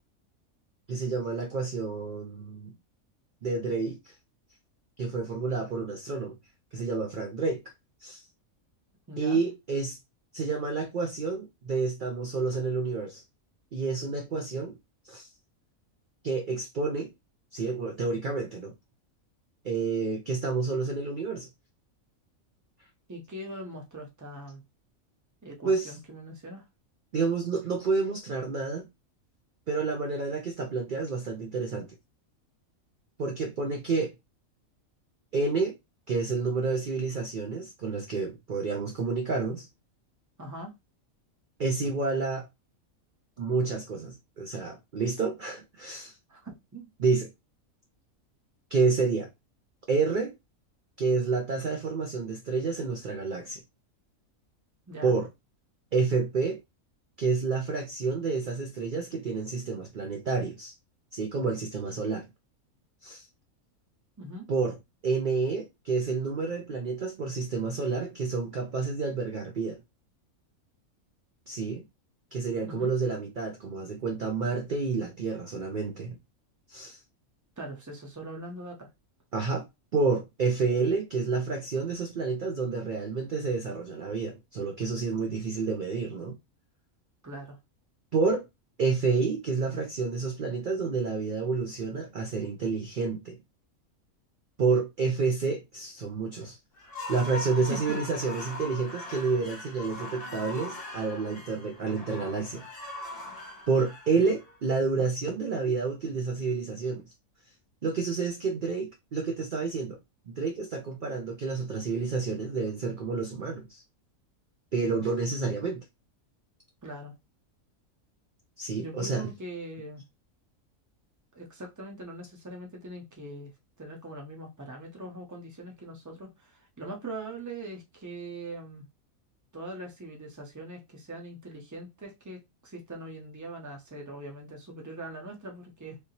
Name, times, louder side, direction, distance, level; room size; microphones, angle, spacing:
voice 1, 0.9-2.7 3.4-4.2 5.0-6.4 6.7-7.6 8.0-8.2 9.2-10.0 10.3-13.2 13.7-14.8 15.0-15.3 16.2-17.1 17.5-18.7 19.6-21.5 25.6-25.9 27.1-28.8 29.7-31.9 33.2-34.1 35.3-35.8 36.1-39.7 41.6-42.5 43.4-46.1 47.0-47.3 48.7-49.3 49.9-50.3 51.0-53.6 55.0-55.3 55.9-56.6 57.2-60.7 61.1-62.3 63.0-63.3 64.5-64.8 65.0-69.8 71.5-71.8 72.3-76.2 76.7-77.0 79.3-79.6 79.9-86.3 88.1-88.5 88.8-93.4 94.6-96.6 97.1-102.7 103.7-107.0 107.8-110.0 110.3-113.8 114.7-115.8 118.6-119.2, right 4 dB, 70° right, 0.4 m, -29 dB
voice 2, 9.1-9.4 23.1-24.6 25.4-26.6 40.4-40.7 46.3-46.9 54.9-55.1 64.2-64.5 72.6-72.9 77.6-78.9 87.2-87.6 97.7-98.1 116.8-117.1 118.8-120.0 121.3-123.5 123.8-128.9 129.5-136.0, right 2 dB, 15° right, 0.7 m, -41 dB
sound 1, 96.7-104.9, left 2 dB, 50° left, 1.0 m, -41 dB
3.3 x 2.8 x 2.8 m
omnidirectional pair, 1.5 m